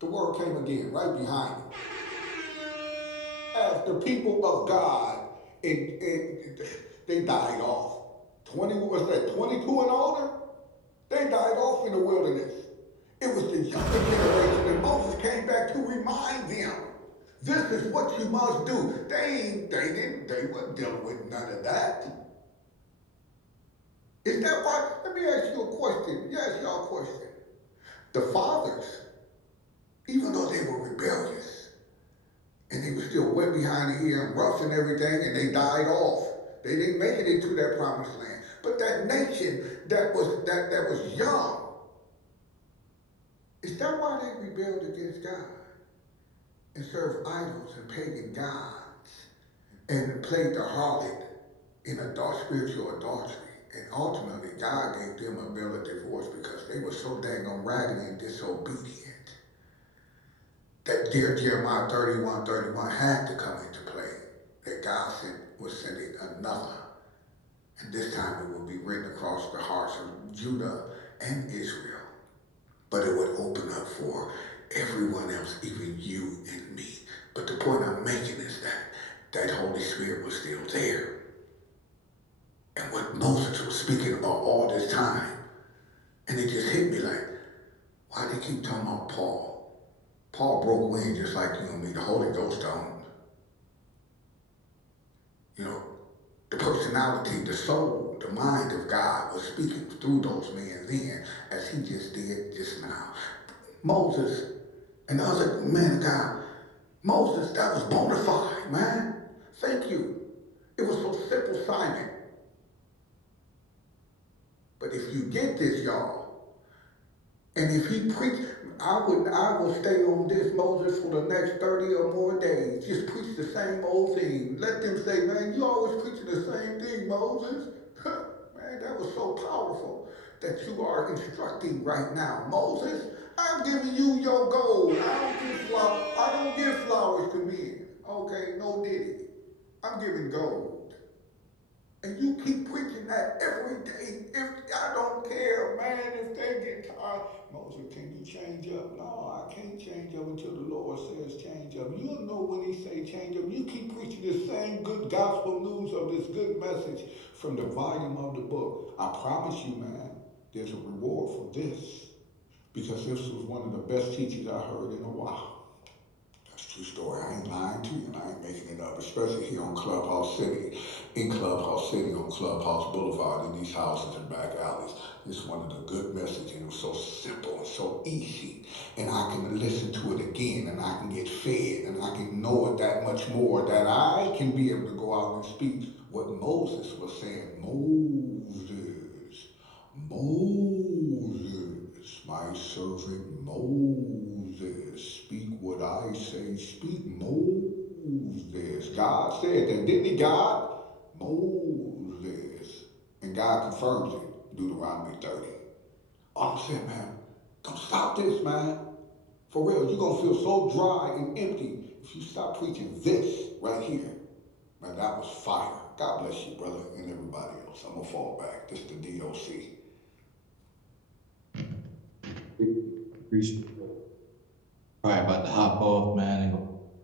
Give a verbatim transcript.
the word came again, right behind it. As the people of God, it, it, it, they died off. twenty, what's that, twenty-two and older? They died off in the wilderness. It was the younger generation that Moses came back to remind them. This is what you must do. They, they didn't, they weren't dealing with none of that. Is that why? Let me ask you a question. Yes, y'all a question. The fathers, even though they were rebellious, and they were still wet behind the ear and rough and everything, and they died off. They didn't make it into that promised land. But that nation that was that, that was young, is that why they rebelled against God and served idols and pagan gods and played the harlot in adult, spiritual adultery? And ultimately, God gave them a bill of divorce because they were so dang on raggedy and disobedient that dear Jeremiah thirty-one thirty-one had to come into play, that God sent, was sending another. And this time it would be written across the hearts of Judah and Israel. But it would open up for everyone else, even you and me. But the point I'm making is that that Holy Spirit was still there. And what Moses was speaking about all this time, and it just hit me like, why do they keep talking about Paul? Paul broke wind just like you and me. The Holy Ghost don't. You know, the personality, the soul, the mind of God was speaking through those men then, as he just did just now. Moses and the other man of God, Moses, that was bona fide, man. Thank you. It was so simple, Simon. But if you get this, y'all, and if he preached, I would I will stay on this, Moses, for the next thirty or more days. Just preach the same old thing. Let them say, man, you always preaching the same thing, Moses. Man, that was so powerful that you are instructing right now. Moses, I'm giving you your gold. I don't give flowers, I don't give flowers to men. Okay, no diddy. I'm giving gold. And you keep preaching that every day. If I don't care, man, if they get tired. Moses, can you change up? No, I can't change up until the Lord says change up. You don't know when he say change up. You keep preaching the same good gospel news of this good message from the volume of the book. I promise you, man, there's a reward for this. Because this was one of the best teachings I heard in a while. That's a true story. I ain't lying to you, and I ain't making it up, especially here on Clubhouse City, in Clubhouse City, on Clubhouse Boulevard, in these houses and back alleys. It's one of the good messages. It was so simple and so easy. And I can listen to it again, and I can get fed, and I can know it that much more, that I can be able to go out and speak what Moses was saying. Moses, Moses, my servant Moses, speak what I say, speak Moses. God said that, didn't he, God? Moses. And God confirms it, Deuteronomy thirty. All I'm saying, man, don't stop this, man. For real, you're going to feel so dry and empty if you stop preaching this right here. Man, that was fire. God bless you, brother, and everybody else. I'm going to fall back. This is the D O C. Appreciate it. Probably about to hop off, man, and go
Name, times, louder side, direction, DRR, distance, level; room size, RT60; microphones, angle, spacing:
voice 1, 0.0-1.7 3.5-5.2 5.6-6.8 7.1-7.9 8.5-10.3 11.1-12.6 13.2-16.8 17.4-22.1 24.2-27.3 27.8-29.0 30.1-31.7 32.7-36.3 36.6-41.6 43.6-45.6 46.7-49.3 49.9-51.3 51.8-59.3 60.9-64.2 64.6-66.8 67.8-72.1 72.9-81.1 82.8-85.3 86.3-87.5 88.1-89.6 90.3-92.9 95.6-95.8 96.5-103.3 103.6-104.4 105.1-106.6 107.0-109.1 109.5-110.1 110.8-112.1 114.8-116.2 116.7-116.8 117.6-127.6 128.0-128.2 128.5-139.1 139.8-140.8 142.0-158.7 159.0-160.1 160.5-162.1 162.7-165.5 166.5-185.8 186.1-200.6 201.1-202.8 203.2-204.3 204.5-205.5 206.4-207.1 207.6-208.8 209.5-211.7 212.0-214.1 214.8-219.7, left 2 dB, 30° left, 0 dB, 0.4 m, -30 dB
voice 2, 1.7-3.6 134.9-136.9, right 1 dB, 25° right, -11 dB, 0.7 m, -37 dB
Explosion, 13.7-15.4 15.9-16.8, right 1 dB, 90° right, 0.7 m, -29 dB
voice 3, 223.3-224.0 225.0-226.6, right 2 dB, 60° right, 5 dB, 0.3 m, -26 dB
2.8 x 2.4 x 2.5 m, 1.1 s
head